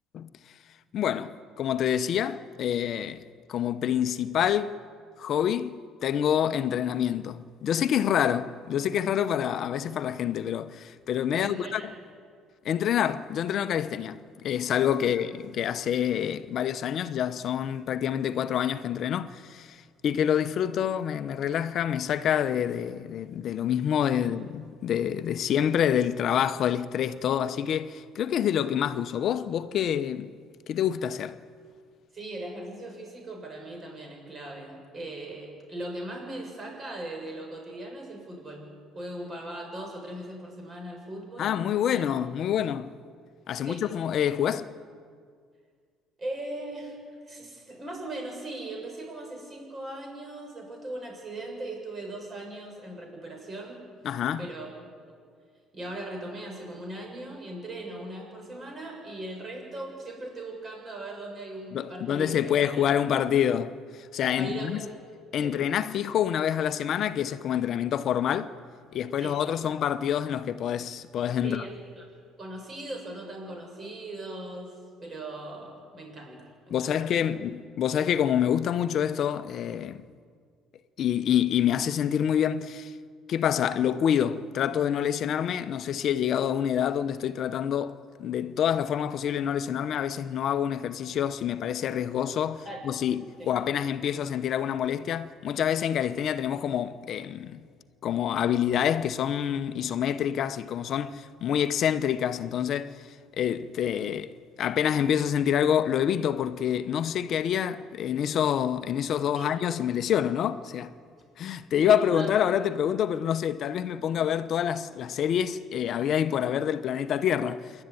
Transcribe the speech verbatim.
Bueno, como te decía, eh, como principal hobby tengo entrenamiento. Yo sé que es raro, yo sé que es raro para a veces para la gente, pero, pero me he dado cuenta. Entrenar, yo entreno calistenia. Es algo que, que hace varios años, ya son prácticamente cuatro años que entreno y que lo disfruto, me, me relaja, me saca de, de- de- de lo mismo de, de- de siempre, del trabajo, del estrés, todo. Así que creo que es de lo que más uso. ¿Vos, vos qué, qué te gusta hacer? Sí, el ejercicio físico para mí también es clave. Eh, lo que más me saca de, de lo cotidiano es el fútbol. Juego un par, va, dos o tres veces por semana al Ah, fútbol. muy bueno, muy bueno. ¿Hace mucho Sí, ju- eh, jugás? Eh, s- s- más o menos, sí. Empecé como hace cinco años, después tuve un accidente y estuve dos años en recuperación, Ajá. pero... Y ahora retomé hace como un año y entreno una vez por semana y el resto siempre estoy buscando a ver dónde hay un Do- ¿Dónde se partidito puede jugar para, un partido? O sea, para ir a entrenás, ver. entrenás fijo una vez a la semana, que ese es como entrenamiento formal, y después los Sí, otros son partidos en los que podés, podés entrar. sí, así con- conocidos o no tan conocidos, pero me encanta, me Vos sabés encanta. que, vos sabés que como me gusta mucho esto eh, y, y- y me hace sentir muy bien, ¿qué pasa? Lo cuido, trato de no lesionarme, no sé si he llegado a una edad donde estoy tratando de todas las formas posibles no lesionarme, a veces no hago un ejercicio si me parece riesgoso o Dale, si o sí. apenas empiezo a sentir alguna molestia. Muchas veces en calistenia tenemos como, eh, como habilidades que son isométricas y como son muy excéntricas, entonces eh, te- apenas empiezo a sentir algo lo evito porque no sé qué haría en, eso, en esos dos Sí, años si me lesiono, ¿no? O sea... Te iba a sí, preguntar, ahora te pregunto, pero no sé, tal vez me ponga a ver todas las, las series eh, habidas y por haber del planeta Tierra.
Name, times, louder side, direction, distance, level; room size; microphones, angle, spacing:
voice 1, 0.9-3.2 3.5-4.8 5.2-11.9 12.6-19.8 20.0-30.3 30.7-31.4 41.4-42.9 43.5-44.6 54.0-54.5 61.7-63.7 64.1-64.8 65.3-68.5 68.9-71.6 76.7-80.0 81.0-82.9 83.3-97.6 98.0-103.0 103.4-104.3 104.6-110.9 111.4-117.7, left 9 dB, 50° left, 0.9 m, -27 dB
voice 2, 11.3-11.9 15.0-15.1 32.1-38.7 39.0-41.6 41.9-42.0 43.7-43.8 46.2-47.0 47.2-53.8 54.4-54.7 55.1-55.2 55.7-62.8 64.4-64.7 65.4-65.6 69.2-69.3 71.4-72.1 72.4-74.8 75.0-77.2 92.7-92.8 93.4-93.5 109.4-109.5 111.8-112.3 113.9-114.0, right 1 dB, 25° right, 7.1 m, -39 dB
27.0 x 12.0 x 9.8 m
cardioid pair, 140°, 0 cm